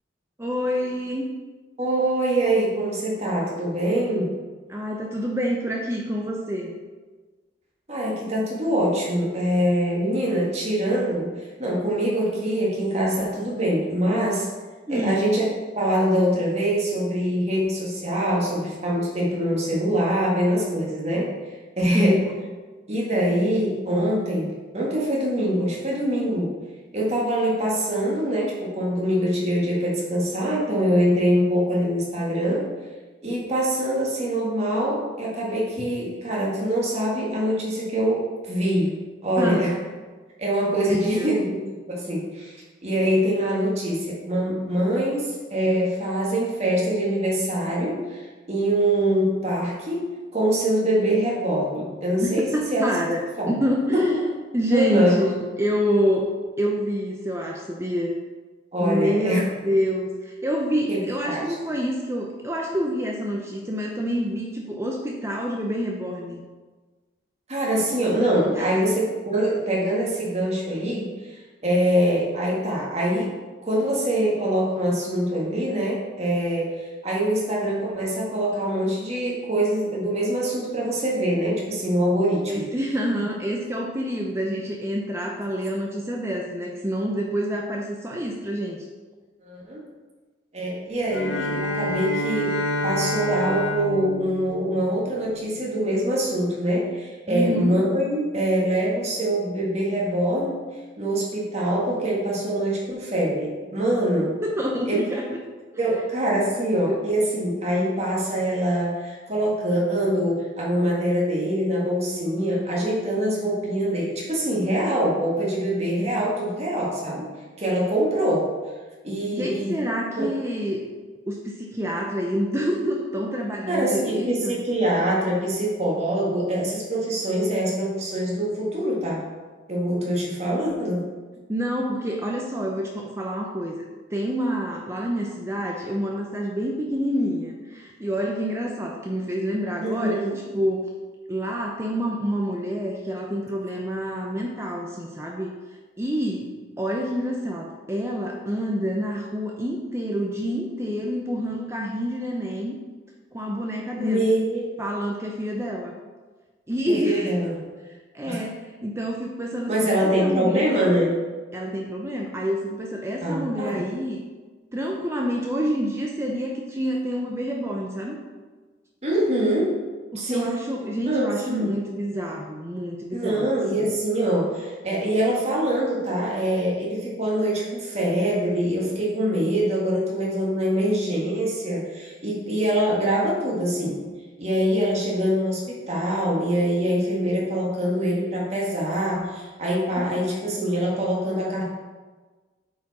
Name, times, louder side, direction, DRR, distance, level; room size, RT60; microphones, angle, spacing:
voice 1, 0.4-1.3 4.7-6.7 14.9-15.3 21.9-22.3 35.8-35.9 39.4-39.8 40.9-41.3 52.2-54.1 54.5-56.3 56.6-58.1 58.8-66.4 68.5-68.8 82.5-88.9 97.3-97.8 104.4-105.4 106.9-107.0 119.3-120.8 121.3-124.6 131.5-133.9 134.1-140.2 140.5-140.9 141.3-145.5 146.0-146.5 146.8-152.8 153.3-154.3 154.8-155.9 156.7-157.3 158.1-160.9 161.5-164.2 164.7-168.2 170.1-173.5 173.8-173.9 190.0-190.1, equal, 15° right, -1 dB, 0.6 m, -27 dB
voice 2, 1.8-4.3 7.9-14.5 14.9-15.5 15.8-21.3 21.8-22.2 22.9-26.5 26.9-32.7 33.2-39.0 39.2-39.7 40.4-41.6 41.9-50.0 50.3-52.9 53.4-53.5 53.9-54.2 54.7-55.2 58.7-59.4 60.9-61.0 61.3-61.5 67.5-73.4 73.7-82.6 89.4-89.8 90.5-100.6 101.0-104.4 104.9-105.1 105.8-117.3 117.6-118.5 119.0-119.7 120.2-120.3 123.7-129.2 129.7-131.1 139.8-140.3 154.0-154.6 156.9-157.6 158.3-158.4 159.7-161.2 163.2-163.8 169.0-169.8 170.2-170.6 171.1-171.7 173.1-184.1 184.4-191.6, right 1 dB, 35° right, -4 dB, 1.8 m, -24 dB
Bowed string instrument, 91.1-95.5, left 1 dB, 80° left, 1.1 m, -28 dB
8.5 x 4.5 x 4.1 m, 1.3 s
head